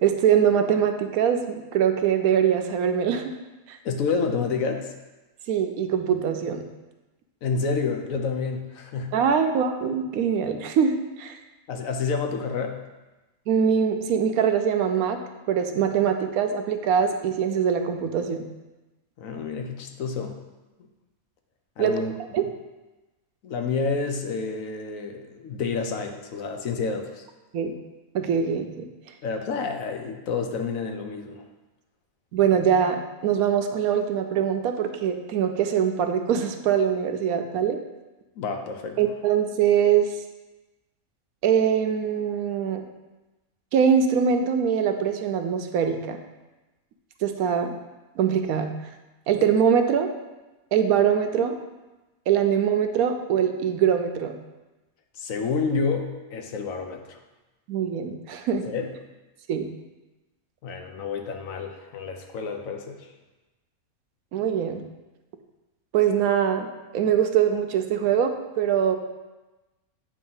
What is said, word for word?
estudiando matemáticas, creo que debería sabérmela. ¿Estudias matemáticas? Sí, y computación. En serio, yo también. Ah, guau, qué genial. ¿Así, así se llama tu carrera? Mi, sí, mi carrera se llama M A C, pero es Matemáticas Aplicadas y Ciencias de la Computación. Ah, mira qué chistoso. ¿La tuya Algún, también? la mía es eh, Data Science, o sea, ciencia de datos. Ok, ok, ok, ok. Pero pues, ay, todos terminan en lo mismo. Bueno, ya nos vamos con la última pregunta porque tengo que hacer un par de cosas para la universidad, ¿vale? Va, perfecto. Entonces, em, ¿qué instrumento mide la presión atmosférica? Esto está complicado. ¿El termómetro, el barómetro, el anemómetro o el higrómetro? Según yo, es el barómetro. Muy bien. ¿Sí? Sí, Bueno, no voy tan mal en la escuela, al parecer. muy bien. Pues nada, me gustó mucho este juego, pero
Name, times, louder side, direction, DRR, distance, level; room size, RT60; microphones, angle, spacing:
voice 1, 0.0-3.3 3.7-3.8 5.5-6.6 9.1-10.9 11.2-11.4 13.5-15.2 15.5-18.4 21.8-21.9 22.3-22.4 27.5-27.7 28.1-28.9 32.3-37.8 39.0-40.1 41.4-42.8 43.7-46.2 47.2-47.8 48.2-48.7 49.3-50.1 50.7-51.6 52.3-54.3 57.7-58.6 59.5-59.7 64.3-64.8 65.9-66.7 66.9-69.0, right 8 dB, 85° right, 6 dB, 1.1 m, -23 dB
voice 2, 3.8-4.9 7.4-9.1 11.7-12.7 19.2-20.4 21.8-22.1 23.4-27.3 29.2-31.4 38.4-39.0 55.2-57.2 58.6-58.9 60.6-63.1, left 4 dB, 70° left, 4 dB, 1.1 m, -29 dB
8.5 x 2.9 x 5.4 m, 1.1 s
omnidirectional pair, 1.5 m